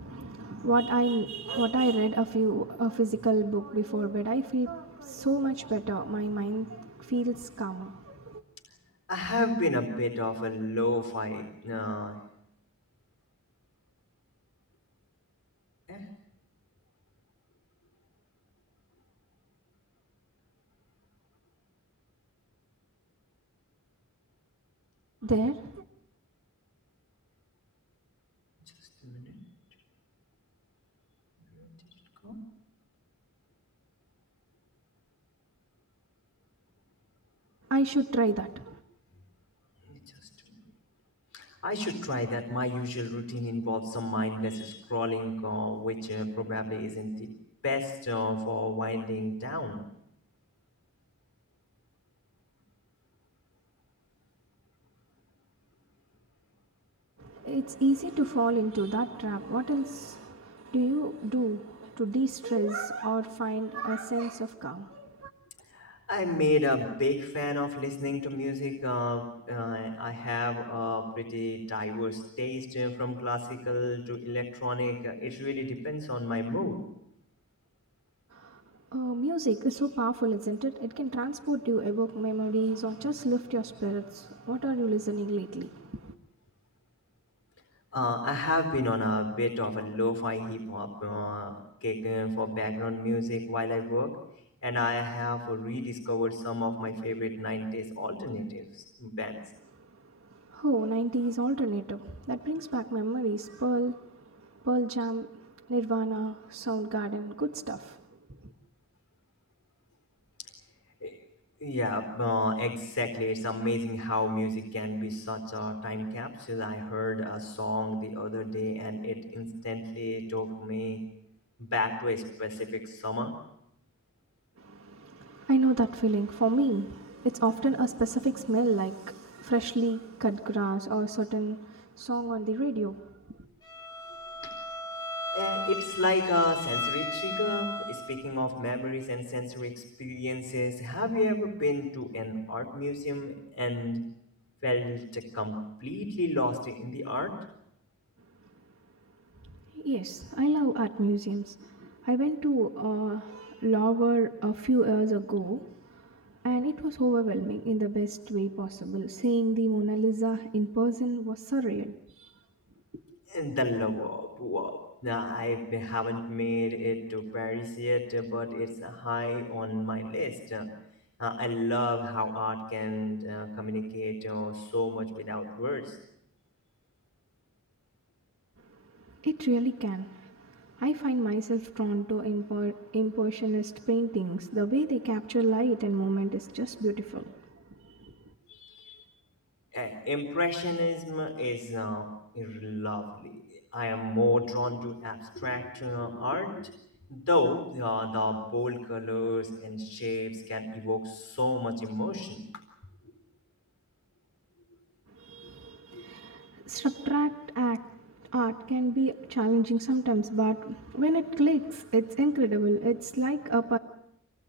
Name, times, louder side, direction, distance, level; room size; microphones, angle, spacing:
voice 1, 0.0-8.4 25.2-25.8 37.7-38.8 57.2-65.3 78.3-78.6 78.9-86.1 99.8-99.9 100.3-108.0 108.4-108.5 124.6-133.4 149.7-162.3 162.9-163.0 179.0-188.2 205.1-213.8, right 2 dB, 70° right, 1.5 m, -29 dB
voice 2, 9.1-12.2 15.9-16.1 29.0-29.4 31.5-31.7 32.2-32.4 39.8-40.1 40.4-40.6 41.3-47.3 47.6-49.8 65.7-76.8 87.9-91.5 91.8-94.1 94.6-99.4 111.0-111.2 111.6-121.0 121.6-123.3 134.4-134.5 135.3-144.0 144.6-145.6 145.8-147.3 163.3-170.7 171.2-176.0 188.5-189.0 189.7-192.1 192.3-196.8 197.1-202.4 205.9-206.1, left 1 dB, 75° left, 4.1 m, -31 dB
Bowed string instrument, 133.6-138.3, left 2 dB, 20° left, 2.2 m, -35 dB
26.5 x 18.5 x 8.9 m
head